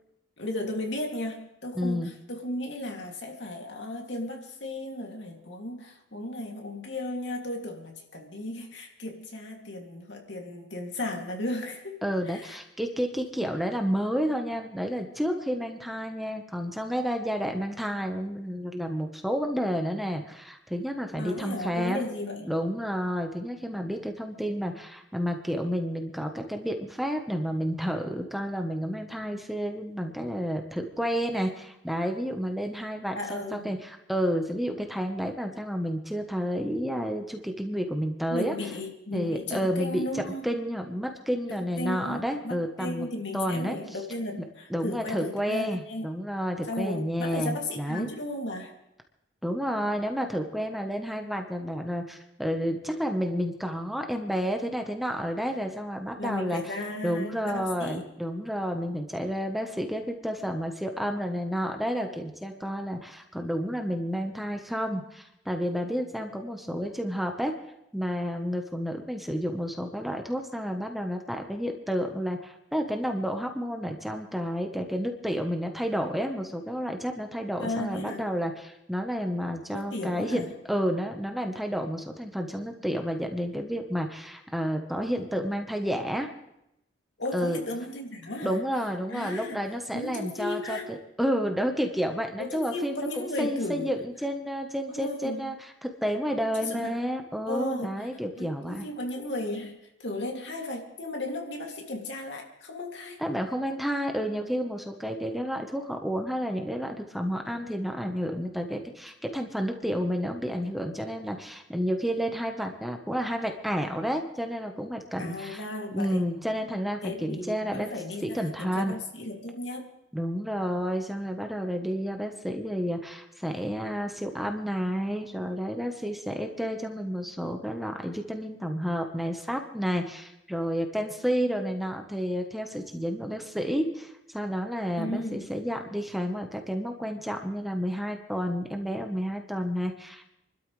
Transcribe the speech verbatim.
Bây giờ tôi mới biết nha, tôi không Ừ. tôi không nghĩ là sẽ phải ờ, tiêm vaccine rồi phải uống uống này uống kia đâu nha, tôi tưởng là chỉ cần đi kiểm tra tiền hoặc tiền tiền sản là được. Ừ đấy, cái cái cái kiểu đấy là mới thôi nha, đấy là trước khi mang thai nha, còn trong cái giai đoạn mang thai là một số vấn đề nữa nè. Thứ nhất là phải đi À thế thăm hả, có vấn khám. đề gì vậy? Đúng rồi, thứ nhất khi mà biết cái thông tin mà mà kiểu mình mình có các cái biện pháp để mà mình thử coi là mình có mang thai xê- bằng cách là thử que này. Đấy, ví dụ mà lên hai vạch À xong sau ừ, cái ừ ví dụ cái tháng đấy mà sao mà mình chưa thấy à, chu kỳ kinh nguyệt của mình tới á, mình bị mình thì bị chậm ờ mình kinh bị đúng chậm không? kinh hoặc mất kinh rồi Chậm này kinh nọ đấy, mất ở tầm một kinh thì mình tuần sẽ đấy. phải đầu tiên là Đúng thử rồi, que thử thử que que. này, Đúng rồi, thử que xong ở rồi vẫn phải nhà. ra bác sĩ khám Đấy, chứ đúng không bà? đúng rồi, nếu mà thử que mà lên hai vạch là bảo là ừ, chắc là mình mình có em bé thế này thế nọ ở đấy, rồi xong rồi bắt Là đầu mình là phải ra đúng ra bác rồi, sĩ. đúng rồi, mình phải chạy ra bác sĩ các cái cơ sở mà siêu âm rồi này nọ đấy, là kiểm tra coi là có đúng là mình mang thai không. Tại vì bà biết sao, có một số cái trường hợp ấy mà người phụ nữ mình sử dụng một số các loại thuốc xong rồi bắt đầu nó tạo cái hiện tượng là, tức là cái nồng độ hormone ở trong cái cái cái nước tiểu mình nó thay đổi ấy, một số các loại chất nó thay đổi xong À rồi thế bắt hả? đầu là nó làm mà Nước cho tiểu cái á hiện hả? ừ nó nó làm thay đổi một số thành phần trong nước tiểu và dẫn đến cái việc mà ờ, có hiện tượng mang thai giả. Ôi có Ừ, hiện tượng mang thai giả á đúng hả? rồi, đúng rồi, lúc đấy nó sẽ Giống trong làm cho phim cho á. cái ừ đó, kiểu kiểu vậy. Nói Ôi chung trong là phim phim có nó cũng những người xây xây thử. dựng trên ờ, trên trên trên ờ, Ừ, thực tế ngoài đời chị sợ hãi. mà. Ừ Ờ, đấy, kiểu ôi, kiểu trong vậy. phim có những người thử lên hai vạch nhưng mà đến lúc đi bác sĩ kiểm tra lại không mang thai. Các bạn không mang thai, ừ nhiều khi một số cái cái cái loại thuốc họ uống hay là những cái loại thực phẩm họ ăn thì nó ảnh hưởng tới cái cái cái thành phần nước tiểu của mình, nó cũng bị ảnh hưởng, cho nên là nhiều khi lên hai vạch á, cũng là hai vạch ảo đấy, cho nên là cũng phải cần À ra là vậy. ừm, cho nên thành ra phải Thế kiểm thì tra lại vẫn bác phải đi sĩ ra cẩn kiểm tra thận. bác sĩ là tốt nhất. Đúng rồi, xong rồi bắt đầu là đi ra bác sĩ thì à, sẽ à, siêu âm này, rồi đấy bác sĩ sẽ kê cho mình một số cái loại vitamin tổng hợp này, sắt này, rồi à, canxi rồi này nọ, thì à, theo sự chỉ dẫn của bác sĩ. Sau đó là bác sĩ sẽ Ừ. dặn đi khám ở các cái mốc quan trọng như là mười hai tuần, em bé ở mười hai tuần này,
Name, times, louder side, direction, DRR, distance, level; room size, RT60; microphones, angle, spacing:
voice 1, 0.4-12.0 12.3-12.6 21.1-22.5 33.1-33.7 38.3-40.5 41.5-46.0 46.7-48.7 56.2-58.0 77.6-78.2 79.7-80.5 87.2-88.6 89.1-89.6 89.9-90.9 92.4-93.9 94.9-95.5 96.5-97.0 97.5-98.1 98.4-99.7 100.0-103.2 115.2-116.2 117.0-119.9 135.0-135.4, left 1 dB, 75° left, 1 dB, 2.5 m, -35 dB
voice 2, 1.8-2.1 12.0-22.1 22.5-38.6 39.1-43.1 43.3-43.8 44.7-48.1 49.4-56.6 57.0-67.5 67.9-86.3 87.3-87.6 88.4-95.5 95.8-98.9 103.2-115.6 115.9-117.9 118.2-118.9 120.1-140.2, equal, ahead, 4 dB, 1.0 m, -30 dB
28.0 x 12.5 x 3.2 m, 0.83 s
head